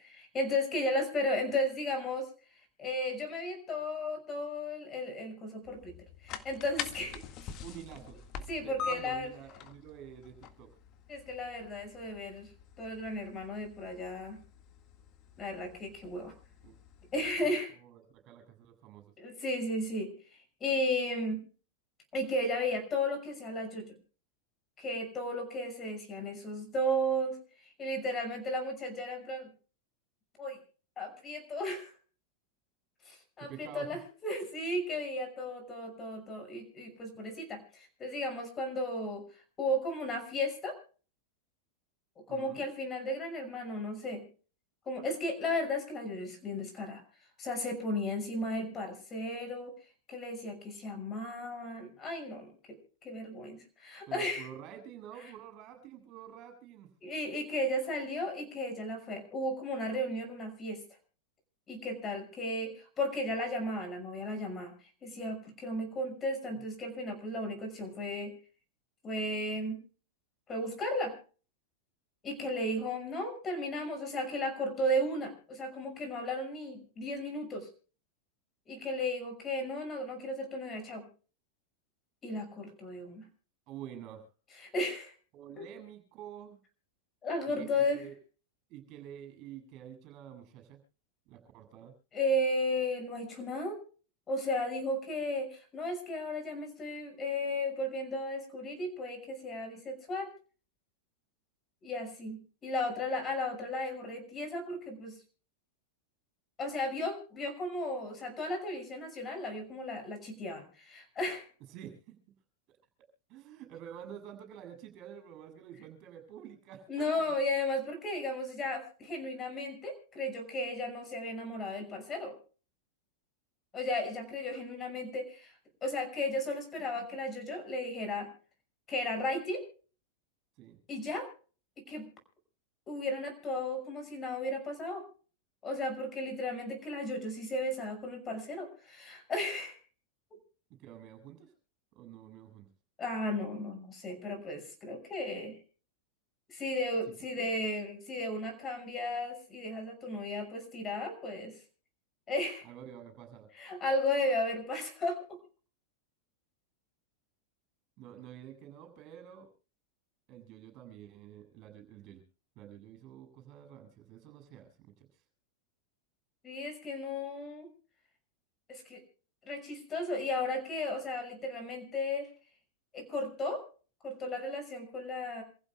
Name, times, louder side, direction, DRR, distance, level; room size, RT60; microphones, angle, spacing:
voice 1, 0.0-7.2 8.5-9.3 11.1-12.5 12.8-14.4 15.4-16.3 17.1-17.7 19.2-21.4 22.1-23.9 24.8-29.5 30.4-30.6 31.0-31.9 33.1-40.8 42.3-44.2 44.9-47.0 47.4-49.7 50.1-52.5 53.0-54.5 57.0-60.8 61.7-68.3 69.0-69.8 70.5-71.1 72.2-77.7 78.7-81.0 82.2-83.2 84.6-85.1 85.6-85.7 87.2-88.1 92.1-93.8 94.3-100.3 101.8-105.2 106.6-111.5 116.9-122.3 123.7-125.6 125.8-128.3 128.9-129.6 130.9-131.3 131.9-132.0 132.9-135.0 135.6-139.8 143.0-145.6 146.5-151.6 152.3-152.7 153.5-155.4 166.4-167.7 168.7-169.0 169.4-172.3 172.9-173.6 174.0-175.4, left 1 dB, 20° left, 5 dB, 6.1 m, -35 dB
sound 1, 5.6-17.4, left 7 dB, 35° left, 1.9 m, -45 dB
voice 2, 7.6-8.2 8.6-10.7 16.6-16.7 17.2-19.1 33.4-34.0 42.3-42.6 54.1-56.9 83.7-84.2 85.3-86.6 87.6-88.1 88.7-90.8 91.3-91.9 111.7-112.1 113.3-117.3 130.6-130.8 140.8-141.5 141.9-142.7 147.4-147.5 152.6-153.5 158.0-159.5 160.3-162.2 162.6-165.1, right 10 dB, 40° right, 8 dB, 8.0 m, -49 dB
28.0 x 15.5 x 2.4 m, 0.40 s
supercardioid pair, 150°, 0 cm